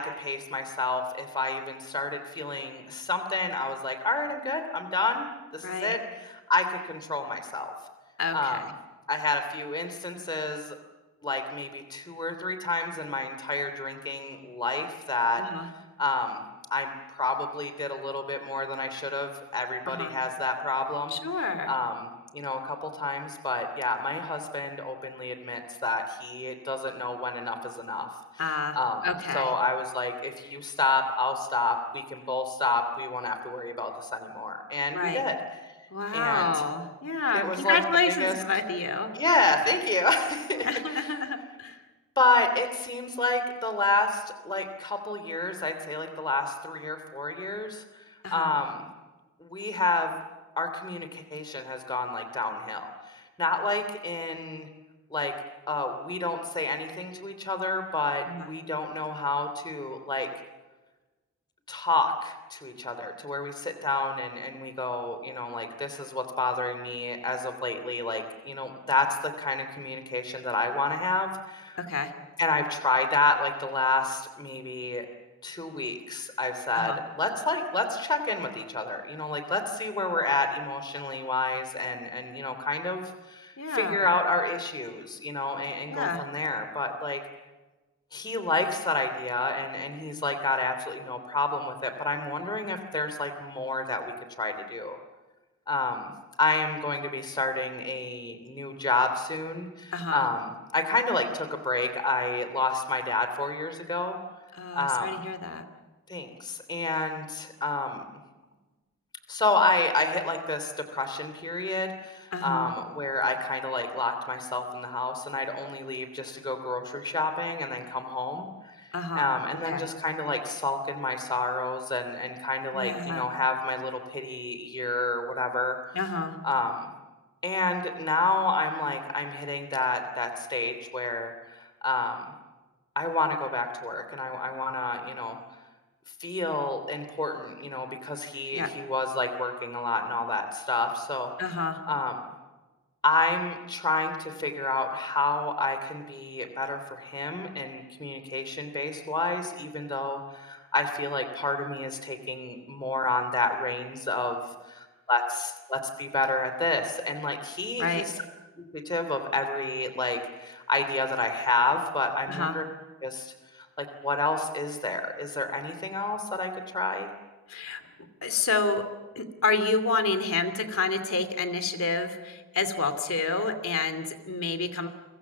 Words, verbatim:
could pace myself. If I even started feeling something, I was like, "All right, I'm good. I'm done. This is Right. it." I could control myself. Um, Okay. I had a few instances, like maybe two or three times in my entire drinking life that, Uh-huh. um, I probably did a little bit more than I should've. Everybody Uh-huh. has that problem, Sure. um, you know, a couple times, but yeah, my husband openly admits that he doesn't know when enough is enough. Ah, Um, so okay. I was like, "If you stop, I'll stop. We can both stop. We won't have to worry about this anymore." And we Right. did. And Wow. it Yeah, was like the congratulations to biggest both of you. Yeah, thank you. But it seems like the last, like, couple years, I'd say, like, the last three or four years, Uh-huh. um, we have our communication has gone, like, downhill. Not like in, like, uh, we don't say anything to each other, but Uh-huh. we don't know how to, like, talk to each other to where we sit down and and we go, you know, like, "This is what's bothering me as of lately," like, you know, that's the kind of communication that I wanna have. Okay. And I've tried that, like, the last maybe two weeks. I've Uh-huh. said, "Let's, like let's check in with each other." You know, like, "Let's see where we're at emotionally wise and and, you know, kind of figure Yeah. out our issues," you know, and and go Yeah. from there. But, like, he likes that idea and and he's, like, got absolutely no problem with it, but I'm wondering if there's, like, more that we could try to do. Um, I am going to be starting a new job soon. Uh-huh. Um, I kinda, like, took a break. I lost my dad four years ago. Oh, sorry to Um, hear that. thanks. And, um, so I I hit, like, this depression period, Uh-huh. um, where I kinda, like, locked myself in the house, and I'd only leave just to go grocery shopping and then come home. Uh-huh. Um, and then Okay. just kinda, like, sulk in my sorrows and and kinda, like, you know, have my little pity year or whatever. Uh-huh. Um, and now I'm, like I'm hitting that that stage where, um, I wanna go back to work and I I wanna, you know, feel important, you know, because he Yeah. he was, like, working a lot and all that stuff. So, Uh-huh. um, I'm trying to figure out how I can be better for him in communication based wise, even though I feel like part of me is taking more on that reins of let's let's be better at this. And, like, he Right. he's so appreciative of every, like, idea that I have, but I'm Uh-huh. wondering just, like, what else is there? Is there anything else that I could try? So, are you wanting him to kinda take initiative as well too and maybe come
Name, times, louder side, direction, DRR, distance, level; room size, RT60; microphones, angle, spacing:
voice 1, 0.0-7.7 8.3-8.6 9.1-10.7 11.2-15.4 15.7-16.4 16.7-21.2 21.7-28.1 28.7-29.1 29.3-35.4 36.1-36.5 37.3-37.8 38.1-38.3 39.1-41.0 42.2-48.9 49.4-50.1 50.6-54.7 55.1-55.3 55.7-60.3 61.7-71.8 72.4-75.1 75.4-87.2 88.1-95.0 95.7-96.1 96.4-104.2 104.7-105.2 106.1-108.0 109.3-118.9 119.1-126.0 126.4-126.9 127.4-132.3 132.9-135.4 136.2-141.3 141.9-142.2 143.0-154.4 154.7-158.1 158.6-162.6 163.0-167.1, left 3 dB, 20° left, 9 dB, 3.0 m, -29 dB
voice 2, 5.6-5.9 8.2-8.7 15.4-15.7 19.8-20.1 21.1-21.7 28.4-28.8 29.0-29.5 34.9-35.2 35.9-39.4 40.5-41.8 48.2-48.5 58.3-58.5 71.8-72.1 76.7-77.0 83.6-84.0 85.9-86.2 99.9-100.3 104.5-105.6 112.3-112.7 118.9-119.3 119.7-119.9 122.7-123.2 125.9-126.4 138.5-138.7 141.4-141.8 157.8-158.1 162.3-162.5 167.5-167.8 168.2-168.8 169.2-174.9, left 4 dB, 85° left, 10 dB, 2.6 m, -29 dB
30.0 x 23.5 x 7.3 m, 1.2 s
head